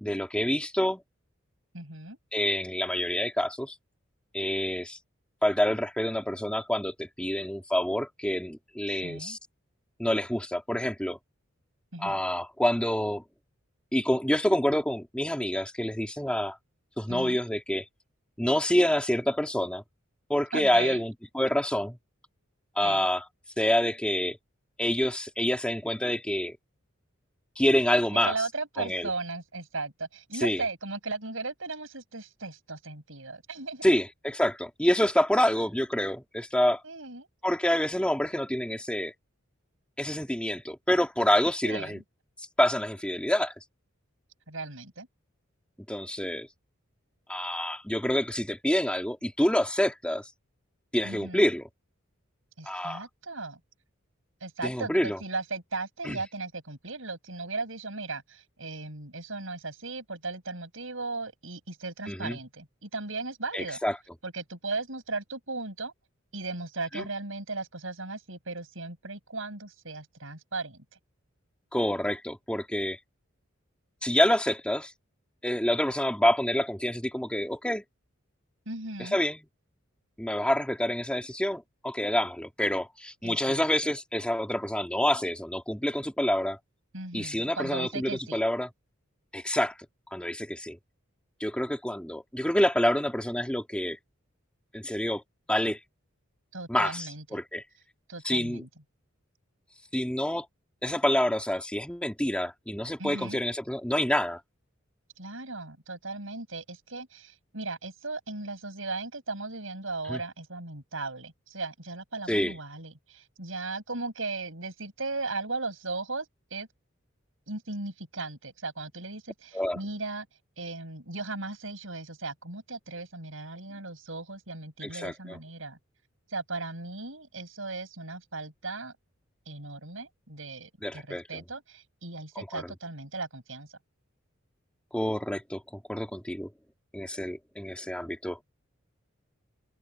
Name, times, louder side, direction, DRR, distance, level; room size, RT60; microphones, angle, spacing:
voice 1, 0.0-1.0 2.3-3.7 4.3-5.0 5.4-9.4 10.0-11.2 12.0-13.2 13.9-16.6 17.0-17.8 18.4-19.8 20.3-22.0 22.7-23.2 23.6-24.4 24.8-26.5 27.6-28.3 28.8-29.1 30.4-30.6 33.8-36.8 37.4-39.1 40.0-42.0 42.6-43.5 45.9-46.5 47.3-50.3 50.9-51.7 52.7-53.0 54.6-55.2 56.0-56.2 62.1-62.4 63.5-63.9 66.9-67.1 71.7-73.0 74.0-74.9 75.4-77.8 79.0-79.4 80.2-86.6 87.1-88.7 89.3-89.7 90.1-90.8 91.4-94.0 94.7-95.2 95.5-95.8 96.7-97.6 98.2-98.6 99.9-100.5 100.8-104.4 110.1-110.2 112.3-112.5 119.5-119.8 124.8-125.4 130.8-131.2 132.4-132.6 134.9-135.6 135.9-136.5 136.9-138.4, left 1 dB, 5° left, 3.0 m, -27 dB
voice 2, 1.7-2.2 8.9-9.4 11.9-12.2 17.1-17.4 20.5-21.0 22.8-23.1 28.1-33.8 36.8-37.3 41.6-42.0 44.5-45.1 51.0-51.5 52.6-53.6 54.4-63.8 64.2-65.9 66.3-70.8 78.7-79.2 83.2-83.6 86.9-88.4 96.5-97.4 98.1-98.7 103.0-103.4 105.2-116.3 116.5-116.7 117.5-120.3 120.6-125.8 126.3-128.9 129.5-133.7, right 3 dB, 75° right, 7.9 m, -37 dB
open air
head